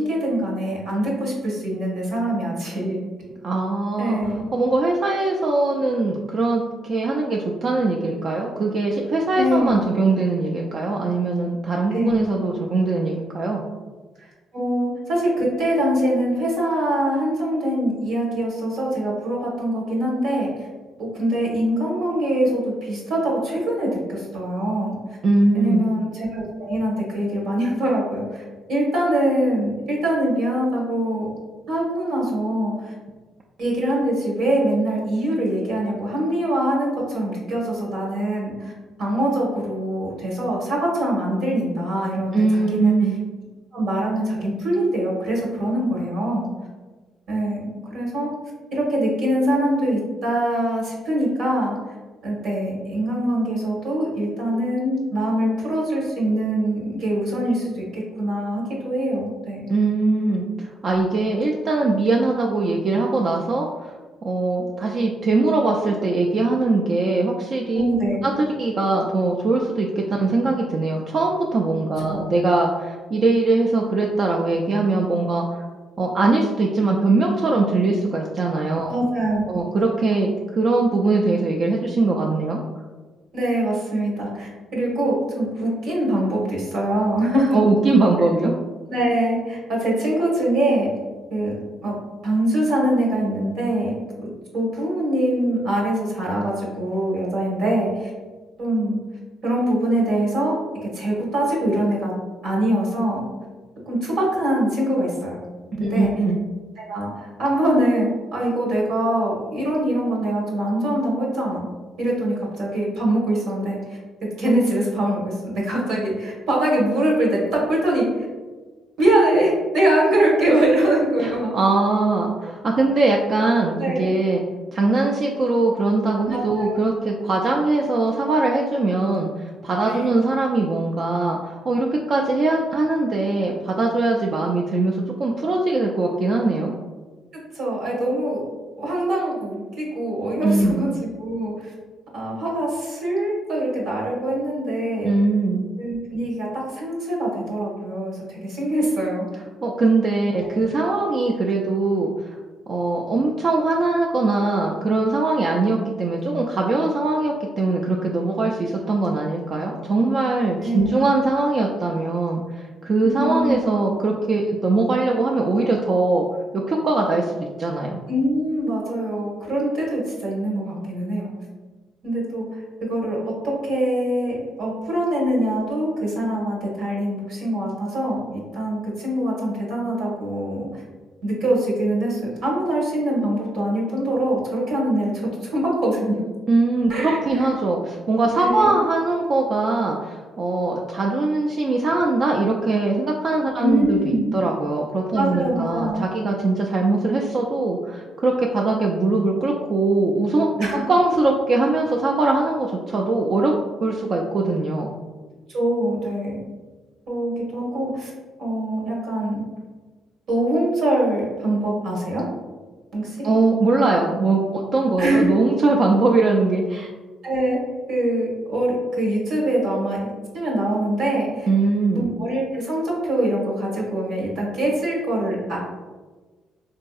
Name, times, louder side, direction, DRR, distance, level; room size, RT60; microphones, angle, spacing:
voice 1, 0.0-3.0 4.0-4.5 9.3-9.8 11.9-12.2 14.5-20.7 21.0-25.0 25.5-28.4 28.7-31.3 31.7-32.9 33.6-38.7 39.0-43.0 43.7-46.5 47.3-48.3 48.7-51.8 52.2-59.6 67.7-68.2 72.1-72.3 78.9-79.7 83.3-87.6 88.9-90.9 91.3-92.0 92.2-98.1 98.6-99.0 99.4-100.5 100.8-102.1 102.4-103.3 103.9-105.4 105.8-106.1 106.9-111.7 112.0-114.0 114.4-118.3 119.0-121.5 123.8-124.1 126.3-126.8 129.8-130.1 137.5-138.4 138.8-141.7 142.1-145.1 145.8-149.3 150.4-150.7 160.6-161.1 163.0-163.5 168.1-171.3 172.0-180.8 181.2-186.2 186.9-187.2 188.4-188.7 193.6-194.3 195.1-196.0 200.6-200.8 205.5-206.4 207.1-208.1 208.4-209.5 210.3-212.2 212.9-213.3 215.0-215.3 217.2-217.6 217.9-221.5 221.9-225.6, right 1 dB, 80° right, -3 dB, 1.2 m, -23 dB
voice 2, 3.4-13.6 25.2-25.9 42.3-43.1 59.7-64.0 64.2-67.8 68.2-68.3 68.6-75.6 76.0-78.9 79.5-82.6 87.5-88.6 105.8-106.4 121.2-124.4 124.7-136.7 140.4-140.9 145.0-145.6 149.6-152.4 152.7-166.2 166.5-168.0 186.5-203.5 203.8-204.9 213.2-216.9 221.5-222.1, right 3 dB, 50° right, -1 dB, 0.3 m, -21 dB
3.8 x 2.6 x 2.3 m, 1.3 s
cardioid pair, 90°, 0 cm